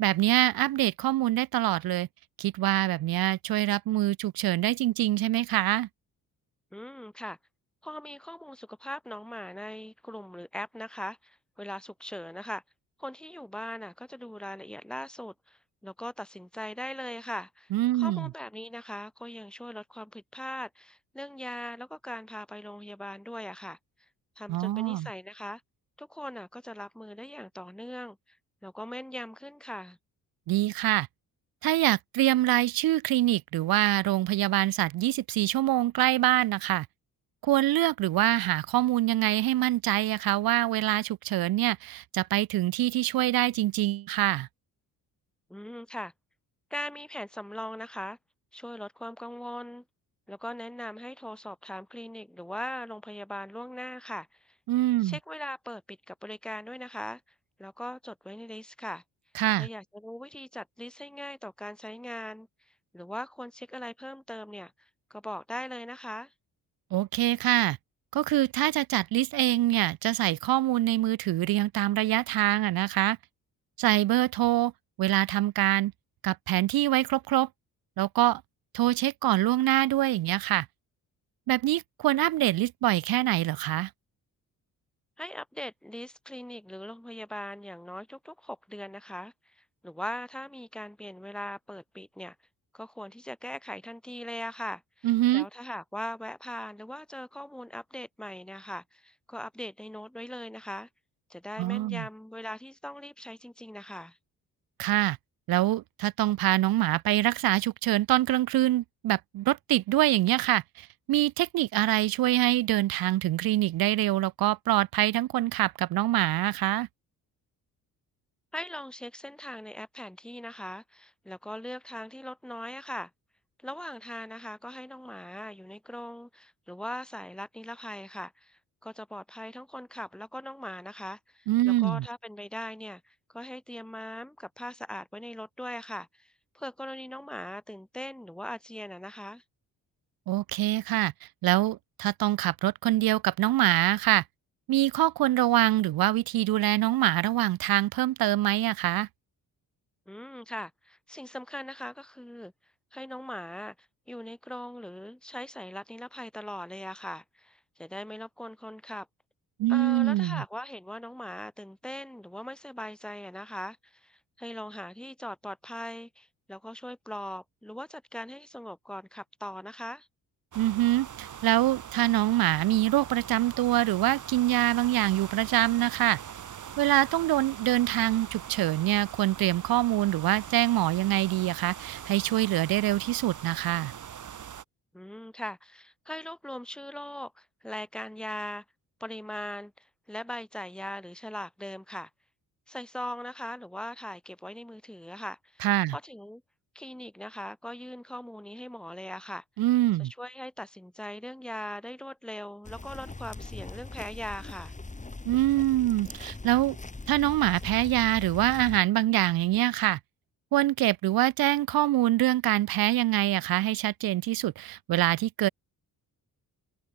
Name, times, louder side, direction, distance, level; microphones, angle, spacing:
voice 1, 0.0-2.1 2.4-5.9 17.7-18.3 24.5-25.1 30.5-31.1 31.6-36.9 37.4-44.5 54.7-55.2 59.4-59.7 66.9-67.8 68.1-73.2 73.8-74.7 75.0-75.9 76.2-77.5 78.0-78.4 78.7-80.7 81.5-83.9 95.0-95.5 101.6-102.1 104.8-105.2 105.5-116.9 131.5-132.1 140.3-141.1 141.4-144.2 144.7-149.1 159.6-160.4 170.5-176.2 176.8-183.9 195.6-196.0 199.6-200.1 205.2-206.8 207.1-210.0 210.5-215.5, right 15 dB, 65° right, 0.6 m, -25 dB
voice 2, 6.7-7.4 7.8-12.6 13.0-23.8 24.4-25.6 26.0-28.4 28.6-30.0 45.5-46.1 46.7-48.2 48.5-49.8 50.3-54.5 55.0-57.2 57.6-59.0 59.5-62.5 62.9-66.3 85.2-92.3 92.7-100.9 101.3-104.2 118.5-123.1 123.6-139.4 150.1-152.5 152.9-153.7 154.1-159.1 159.7-170.1 184.9-188.6 189.0-192.1 192.7-196.4 196.7-199.4 200.0-204.7, left 1 dB, ahead, 1.1 m, -40 dB
sound 1, 170.5-184.6, right 9 dB, 50° right, 1.5 m, -43 dB
sound 2, 202.6-208.8, left 3 dB, 20° left, 4.3 m, -41 dB
cardioid pair, 85°, 39 cm